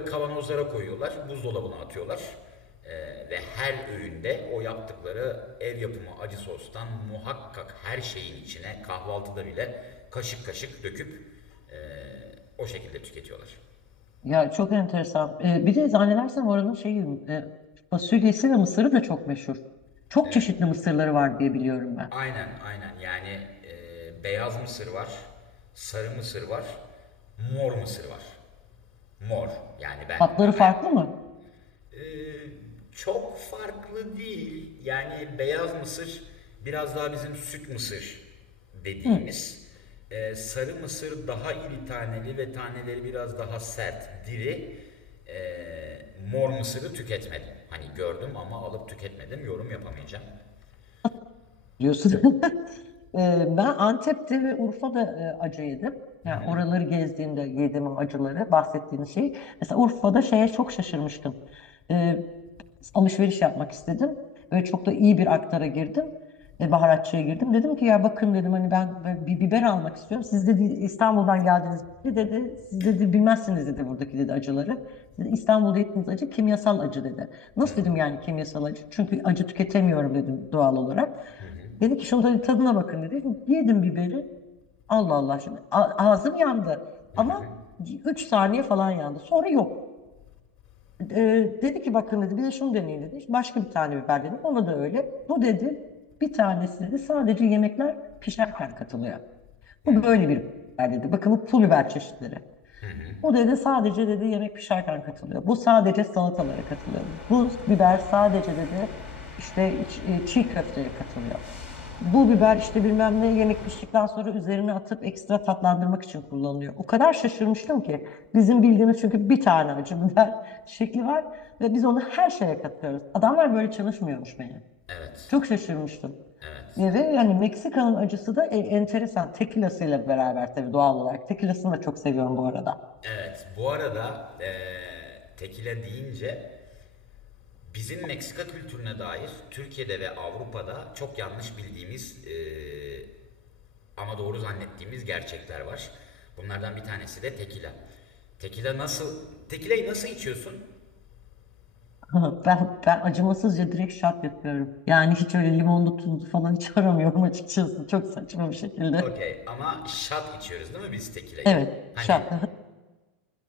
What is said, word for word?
kavanozlara koyuyorlar, buzdolabına atıyorlar. Ee, ve her öğünde o yaptıkları ev yapımı acı sostan muhakkak her şeyin içine, kahvaltıda bile kaşık kaşık döküp e, o şekilde tüketiyorlar. Ya çok enteresan. Ee, bir de zannedersem oranın şeyi, e, fasulyesi ve mısırı da çok meşhur. Çok evet. Çeşitli mısırları var diye biliyorum ben. Aynen aynen yani e, beyaz mısır var, sarı mısır var, mor mısır var. Mor yani ben... Tatları farklı mı? E, çok farklı değil. Yani beyaz mısır biraz daha bizim süt mısır dediğimiz. E, sarı mısır daha iri taneli ve taneleri biraz daha sert, diri. E, mor mısırı tüketmedim. Hani gördüm ama alıp tüketmedim. Yorum yapamayacağım. Diyorsun. Ben Antep'te ve Urfa'da acı yedim. Yani oraları gezdiğimde yediğim o acıları, bahsettiğiniz şey. Mesela Urfa'da şeye çok şaşırmıştım. E, alışveriş yapmak istedim. Öyle çok da iyi bir aktara girdim. E, baharatçıya girdim. Dedim ki ya bakın dedim hani ben bir biber almak istiyorum. Siz dedi İstanbul'dan geldiniz dedi. Siz dedi bilmezsiniz dedi buradaki dedi acıları. Dedi, İstanbul'da yediğiniz acı kimyasal acı dedi. Nasıl dedim yani kimyasal acı? Çünkü acı tüketemiyorum dedim doğal olarak. Dedi ki şunun tadına bakın dedi. Yedim biberi. Allah Allah şimdi ağzım yandı. Ama üç saniye falan yandı. Sonra yok. Ee, dedi ki bakın dedi bir de şunu deneyin dedi. Başka bir tane biber dedim. Ona da öyle. Bu dedi bir tanesi dedi sadece yemekler pişerken katılıyor. Bu böyle bir biber dedi. Bakın bu pul biber çeşitleri. Bu dedi sadece dedi yemek pişerken katılıyor. Bu sadece salatalara katılıyor. Bu biber sadece dedi işte çiğ köfteye katılıyor. Bu biber işte bilmem ne yemek piştikten sonra üzerine atıp ekstra tatlandırmak için kullanılıyor. O kadar şaşırmıştım ki bizim bildiğimiz çünkü bir tane acı biber şekli var ve biz onu her şeye katıyoruz. Adamlar böyle çalışmıyormuş beni. Evet. Çok şaşırmıştım. Evet. Ve yani Meksika'nın acısı da enteresan. Tequila'sıyla beraber tabii doğal olarak. Tequila'sını da çok seviyorum bu arada. Evet. Bu arada e, tequila deyince bizim Meksika kültürüne dair Türkiye'de ve Avrupa'da çok yanlış bildiğimiz e, ama doğru zannettiğimiz gerçekler var. Bunlardan bir tanesi de tequila. Tequila nasıl? Tequila'yı nasıl içiyorsun? Ben, ben acımasızca direkt şat yapıyorum. Yani hiç öyle limonlu tuzlu falan hiç aramıyorum açıkçası. Çok saçma bir şekilde. Okey ama şat içiyoruz değil mi biz tequila'yı? Evet, hani, şat.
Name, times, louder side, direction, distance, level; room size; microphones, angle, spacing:
voice 1, 0.0-13.6 20.2-20.5 22.1-25.3 25.7-27.1 27.4-28.4 29.2-30.7 31.9-38.3 38.7-50.5 50.9-51.1 56.2-56.6 72.8-72.9 77.6-77.9 81.4-81.8 87.1-87.5 99.8-100.1 102.8-103.3 124.9-125.3 126.4-126.8 133.0-136.9 137.7-143.1 144.0-150.7 159.0-161.6 162.0-162.2, left 6 dB, 55° left, 4.2 m, -34 dB
voice 2, 14.2-17.5 17.9-19.6 20.1-22.1 30.2-31.1 39.0-39.2 51.8-52.6 53.1-56.0 56.2-61.3 61.9-62.2 62.9-64.2 64.5-66.1 66.6-74.8 75.2-77.3 77.6-81.1 81.8-84.2 84.9-86.8 87.2-87.4 87.8-89.7 91.0-95.8 96.2-98.0 98.2-99.2 99.9-100.4 100.8-102.4 103.2-108.9 109.4-111.4 112.0-118.0 118.3-120.3 120.7-121.3 121.6-124.6 125.3-126.1 126.8-132.8 152.1-159.1 161.4-161.7 162.1-162.5, left 7 dB, 30° left, 1.6 m, -23 dB
sound 1, 106.4-113.8, left 4 dB, 85° left, 6.0 m, -39 dB
28.5 x 22.0 x 7.0 m
supercardioid pair, 130°, 6 cm